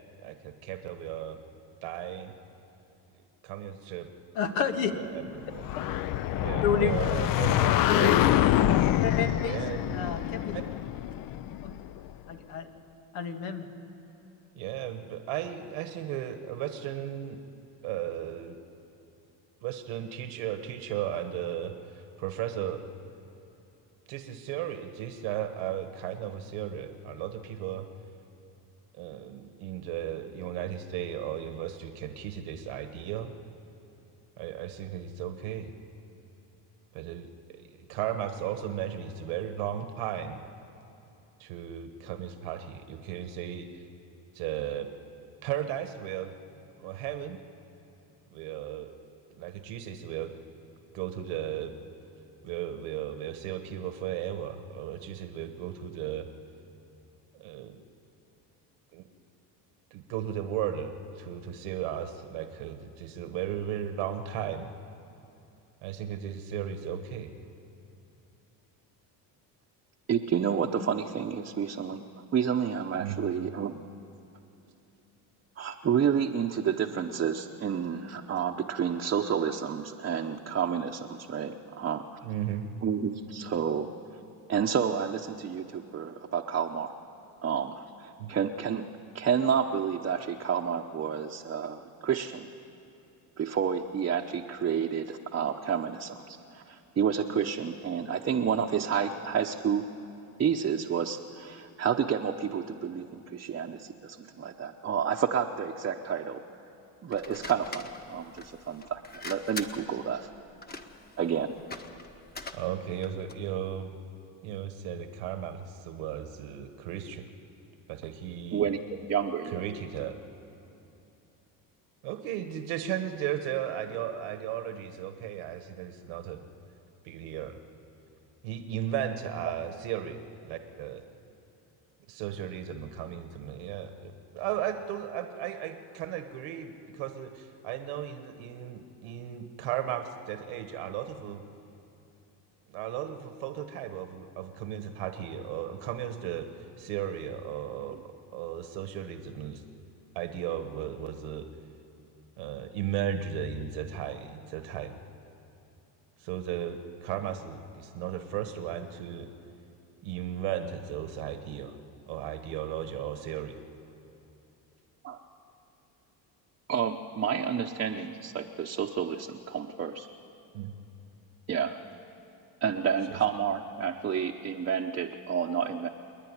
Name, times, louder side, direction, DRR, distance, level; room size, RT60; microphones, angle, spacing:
voice 1, 0.2-1.4 1.8-2.3 3.4-4.1 4.9-5.2 6.4-8.4 9.4-10.2 14.5-17.4 17.8-18.6 19.6-22.8 24.1-27.9 29.0-33.3 34.4-35.7 36.9-40.4 41.4-43.8 44.3-44.9 45.4-46.3 46.8-47.4 48.3-48.9 49.3-50.3 50.9-51.7 52.4-56.3 57.3-57.8 58.9-59.0 59.9-64.7 65.8-67.3 73.0-73.2 82.2-82.7 88.2-88.3 112.5-113.9 114.4-117.2 117.9-118.7 119.4-120.1 122.0-126.4 127.0-127.6 128.4-130.2 130.4-131.0 132.1-141.4 142.7-146.5 146.8-148.0 148.3-149.6 150.1-151.5 152.4-155.0 156.2-159.3 160.0-161.7 162.1-163.6 170.5-170.7 173.1-173.2, right 10 dB, 85° right, 8 dB, 1.4 m, -35 dB
voice 2, 4.3-4.9 5.8-5.9 6.6-6.9 7.9-8.2 9.0-9.6 9.9-10.6 11.6-11.7 12.3-12.7 13.1-13.7, left 7 dB, 85° left, 6 dB, 1.8 m, -30 dB
Whoosh Passby Jet Long Stereo, 5.5-12.1, left 12 dB, 50° left, 0.6 m, -26 dB
voice 3, 70.1-72.0 72.3-73.9 75.6-82.1 82.8-83.9 84.5-86.9 87.4-88.9 89.1-92.5 93.4-96.4 96.7-99.8 100.4-106.4 107.0-110.3 111.2-111.5 118.5-118.8 119.1-119.7 165.0-165.2 166.7-170.1 171.5-171.8 172.6-175.9, right 7 dB, 30° right, 1 dB, 0.8 m, -30 dB
sound 1, 107.1-113.5, left 2 dB, 20° left, 1.3 m, -43 dB
27.0 x 10.0 x 9.8 m, 2.9 s
supercardioid pair, 105°, 44 cm